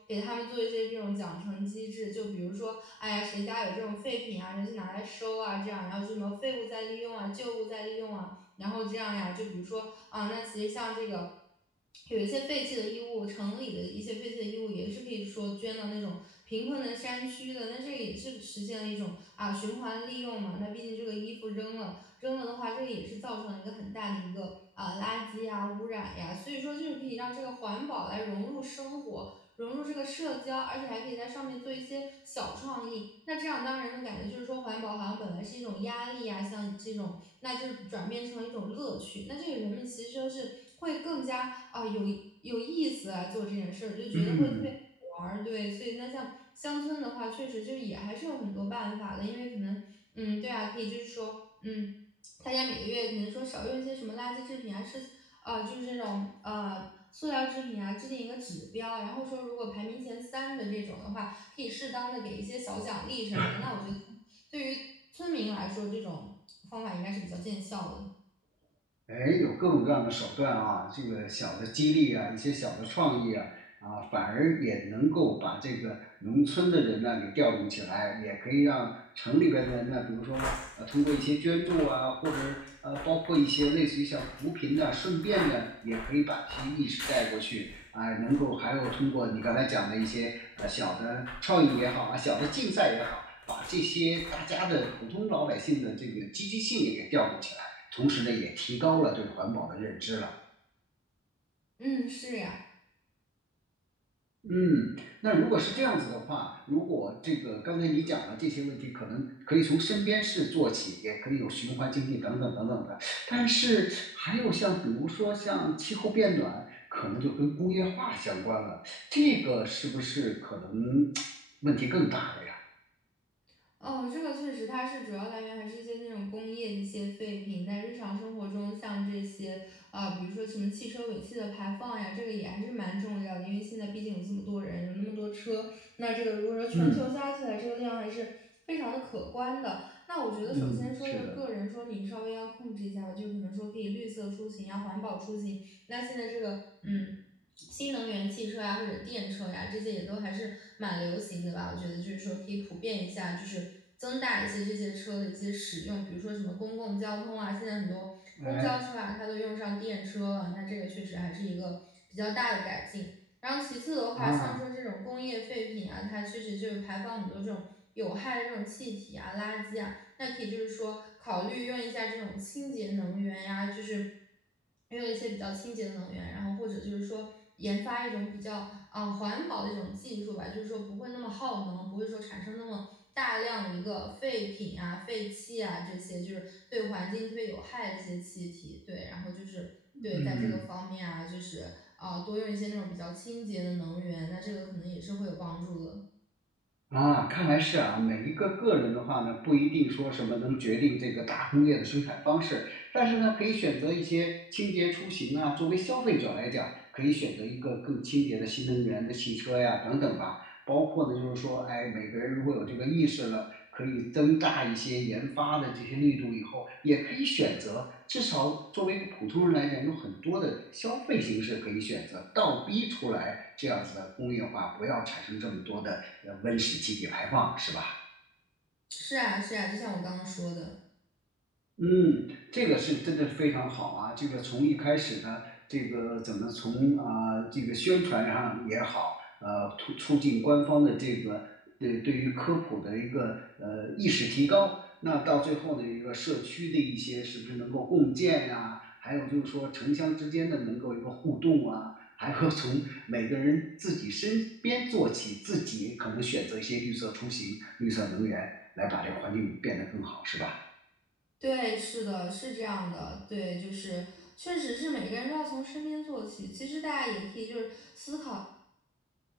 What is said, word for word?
给他们做一些这种奖惩机制，就比如说，哎呀，谁家有这种废品啊，就去拿来收啊，这样，然后什么废物再利用啊，旧物再利用啊，然后这样呀，就比如说啊，那其实像这个有一些废弃的衣物，城里的一些废弃的衣物也是可以说捐到那种贫困的山区的，那这个也是实现了一种啊循环利用嘛。那毕竟这个衣服扔了，扔了的话，这个也是造成了一个很大的一个啊垃圾啊污染呀。所以说就是可以让这个环保来融入生活，融入这个社交，而且还可以在上面做一些小创意。那这样当人们感觉就是说环保好像本来是一种压力呀，像这种，那就转变成了一种乐趣。那这个人们其实就是会更加啊有有意思来做这件事儿，就觉得会特别好玩儿。对，所以那像乡村的话，确实就也还是有很多办法的，因为可能嗯对啊，可以就是说嗯，大家每个月可能说少用一些什么垃圾制品啊，是啊就是这种呃。塑料制品啊，制定一个指标，然后说如果排名前三的这种的话，可以适当的给一些小奖励什么的。那我觉得对于村民来说，这种方法应该是比较见效的。哎，有各种各样的手段啊，这个小的激励啊，一些小的创意啊，啊，反而也能够把这个农村的人呢给调动起来，也可以让城里边的人呢，比如说呃通过一些捐助啊，或者呃包括一些类似于像扶贫的，顺便呢也可以把这些意识带过去啊，能够还有通过你刚才讲的一些呃小的创意也好啊，小的竞赛也好，把这些大家的普通老百姓的这个积极性也给调动起来，同时呢也提高了对环保的认知了。嗯，是呀。嗯，那如果是这样子的话，如果这个刚才你讲的这些问题，可能可以从身边事做起，也可以有循环经济等等等等的。但是还有像比如说像气候变暖，可能就跟工业化相关了，这个是不是可能问题更大了呀？哦，这个确实它是主要来源还是一些那种工业的一些废品，在日常生活中像这些啊、比如说什么汽车尾气的排放呀，这个也还是蛮重要的，因为现在毕竟有这么多人，有那么多车，那这个如果说全球嗯加起来这个量还是非常的可观的。那我觉得首先嗯，说这个是的，个人说你稍微要控制一下吧，就可能说可以绿色出行呀、环保出行。那现在这个嗯。新能源汽车呀，或者电车呀，这些也都还是蛮流行的吧？我觉得就是说可以普遍一下，就是增大一些这些车的一些使用，比如说什么公共交通啊，现在很多公交哎，车啊，它都用上电车了，那这个确实还是一个比较大的改进。然后其次的话，像说啊，这种工业废品啊，它确实就是排放很多这种有害的这种气体啊、垃圾啊，那可以就是说考虑用一下这种清洁能源呀，就是用一些比较清洁的能源，然后或者就是说研发一种比较啊环保的一种技术吧，就是说不会那么耗能，不会说产生那么大量的一个废品啊、废气啊这些，就是对环境特别有害的这些气体，对，然后就是对在这个嗯。方面啊，就是啊多用一些那种比较清洁的能源，那这个可能也是会有帮助的。啊，看来是啊，每一个个人的话呢，不一定说什么能决定这个大工业的生产方式，但是呢，可以选择一些清洁出行啊。作为消费者来讲，可以选择一个更清洁的新能源的汽车呀，等等吧。包括呢，就是说，哎，每个人如果有这个意识了，可以增大一些研发的这些力度以后，也可以选择。至少作为一个普通人来讲，有很多的消费形式可以选择，倒逼出来这样子的工业化，不要产生这么多的呃温室气体排放，是吧？是啊，是啊，就像我刚刚说的。嗯，这个是真的非常好啊！这个从一开始的这个怎么从啊、这个宣传上也好，呃促促进官方的这个对对于科普的一个呃意识提高，那到最后的一个社区的一些是不是能够共建呀、还有就是说城乡之间的能够一个互动啊，还有从每个人自己身边做起，自己可能选择一些绿色出行、绿色能源，来把这个环境变得更好，是吧？对，是的，是这样的，对，就是确实是每个人都要从身边做起。其实大家也可以就是思考。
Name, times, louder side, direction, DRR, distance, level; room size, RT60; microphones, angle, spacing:
voice 1, 0.1-8.3 8.6-11.3 12.1-24.5 24.8-29.2 29.6-37.2 37.4-40.5 40.8-42.2 42.4-44.7 45.0-46.3 46.6-49.8 50.1-51.3 51.6-51.9 52.4-56.8 57.1-64.8 65.1-66.3 66.7-68.1 101.8-102.6 123.8-138.3 138.7-146.6 146.8-147.1 147.7-153.7 154.0-158.1 158.4-161.7 162.1-163.1 163.4-167.6 168.0-169.9 170.2-174.0 174.9-177.3 177.6-182.8 183.2-189.7 190.0-196.0 228.9-230.7 261.4-268.4, equal, 5° left, -6 dB, 0.7 m, -37 dB
voice 2, 44.1-44.7 63.3-63.7 69.1-75.9 76.2-100.3 104.4-121.1 121.6-122.6 136.7-137.0 140.4-141.4 158.4-158.7 164.2-164.5 189.9-190.7 196.9-206.7 206.9-217.8 218.1-227.9 231.8-241.4 241.8-258.5 258.8-260.6, right 2 dB, 50° right, -1 dB, 0.4 m, -30 dB
sound 1, 79.6-87.8 88.2-88.5 88.8-89.0 89.4-89.5 90.0-90.2 90.6-90.7 91.3-91.4 91.6-92.0 92.4-92.6 93.0-93.8 94.1-94.5 94.8-94.9, left 1 dB, 75° left, 0.6 m, -40 dB
2.4 x 2.1 x 2.5 m, 0.68 s
head